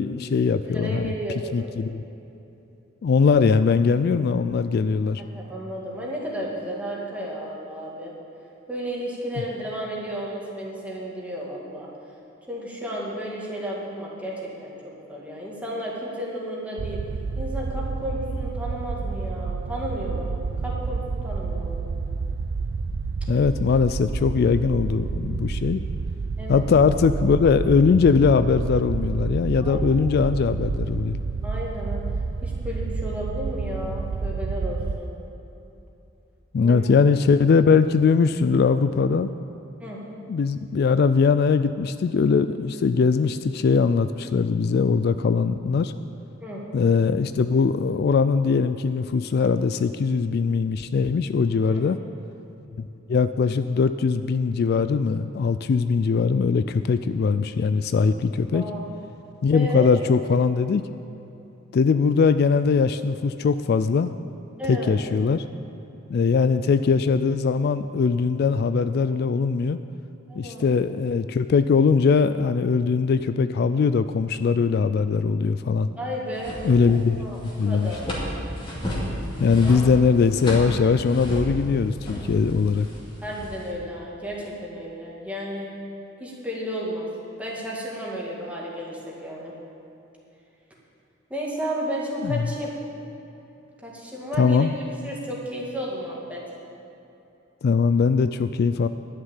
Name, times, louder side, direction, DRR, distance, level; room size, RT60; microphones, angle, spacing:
voice 1, 0.0-1.1 1.5-2.0 3.0-5.2 23.3-25.8 26.5-31.2 36.5-39.3 40.3-45.9 46.7-52.0 52.8-58.6 59.4-60.8 61.7-64.1 64.7-65.4 66.1-69.8 70.4-75.9 76.6-77.2 77.6-77.9 79.4-82.9 92.2-92.5 94.4-94.7 97.6-98.9, left 5 dB, 55° left, 12 dB, 0.3 m, -21 dB
voice 2, 0.6-1.7 5.2-8.1 8.7-11.9 12.5-17.0 17.4-21.8 26.4-26.7 29.6-30.1 31.4-32.0 32.4-35.1 36.6-36.8 39.8-40.0 46.4-46.6 51.7-51.9 58.5-58.8 59.5-59.9 64.6-64.9 70.3-70.7 76.0-76.6 76.9-78.1 79.6-79.8 83.2-85.7 86.2-87.1 87.4-89.5 91.3-92.7 93.8-94.7 95.0-96.4, equal, 5° right, -4 dB, 2.1 m, -33 dB
sound 1, 16.8-35.0, right 4 dB, 70° right, 0.4 m, -29 dB
sound 2, 76.3-77.1 77.4-81.7 82.0-83.7, equal, 25° left, 2.5 m, -32 dB
11.0 x 6.7 x 8.9 m, 2.9 s
head